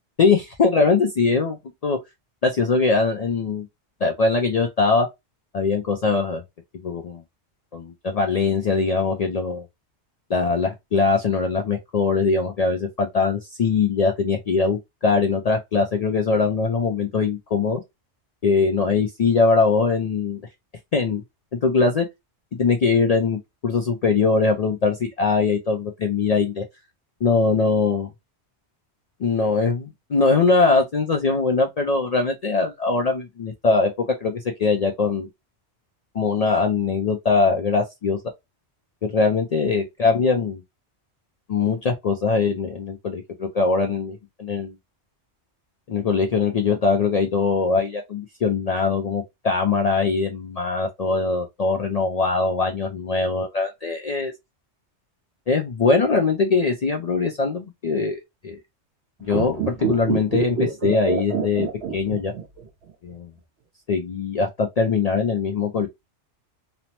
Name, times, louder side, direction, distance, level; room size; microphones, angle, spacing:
voice 1, 0.2-2.0 2.4-3.7 4.0-5.1 5.5-6.4 6.7-7.2 7.7-9.6 10.3-17.8 18.4-20.4 20.9-21.2 21.5-22.1 22.5-26.6 27.2-28.1 29.2-33.9 34.2-35.3 36.1-38.2 39.1-40.6 41.5-44.8 45.9-54.3 55.5-58.6 59.2-61.7 61.9-62.3 63.0-63.3 63.9-65.9, left 4 dB, 65° left, 0.3 m, -22 dB
sound 1, 59.2-62.6 62.9-63.0, right 6 dB, 65° right, 1.0 m, -26 dB
3.1 x 2.0 x 2.7 m
omnidirectional pair, 1.2 m